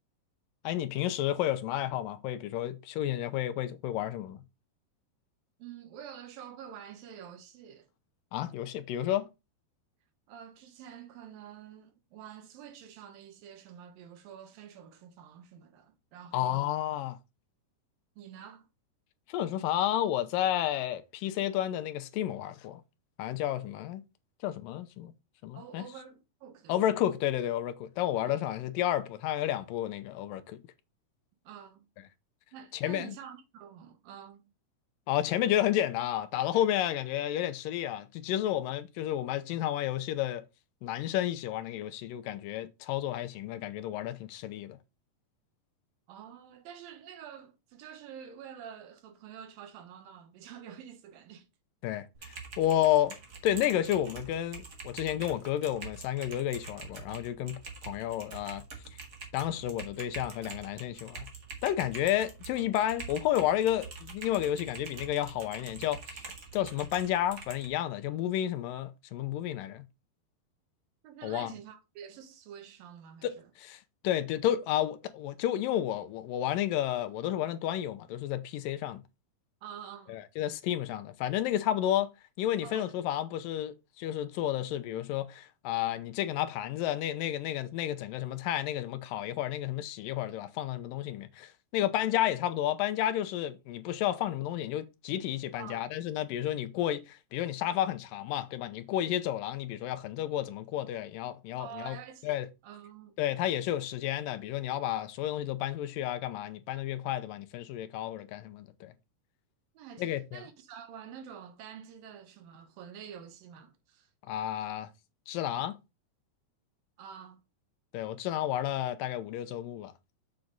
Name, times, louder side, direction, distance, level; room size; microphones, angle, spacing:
voice 1, 0.6-4.4 8.3-9.3 16.3-17.2 19.3-22.8 23.2-24.0 24.4-25.1 25.4-25.8 26.7-30.6 32.8-33.2 35.1-40.5 40.8-44.8 51.8-53.2 53.4-57.6 57.9-58.6 59.3-61.3 61.6-66.2 66.5-69.8 71.2-71.5 73.2-79.0 80.1-82.1 82.4-102.0 102.2-102.5 103.2-108.9 110.0-110.4 114.3-114.9 115.3-115.8 117.9-119.9, left 12 dB, 80° left, 2.3 m, -31 dB
voice 2, 5.6-7.9 10.3-16.8 18.2-18.7 25.5-26.8 28.3-28.4 31.4-31.9 32.5-34.5 46.1-51.5 71.0-73.4 79.6-80.2 82.6-82.9 95.6-95.9 101.6-103.2 109.7-114.1 117.0-117.4, right 8 dB, 80° right, 2.8 m, -48 dB
Typing, 52.1-67.7, right 4 dB, 35° right, 1.8 m, -45 dB
7.2 x 6.5 x 3.9 m
omnidirectional pair, 4.1 m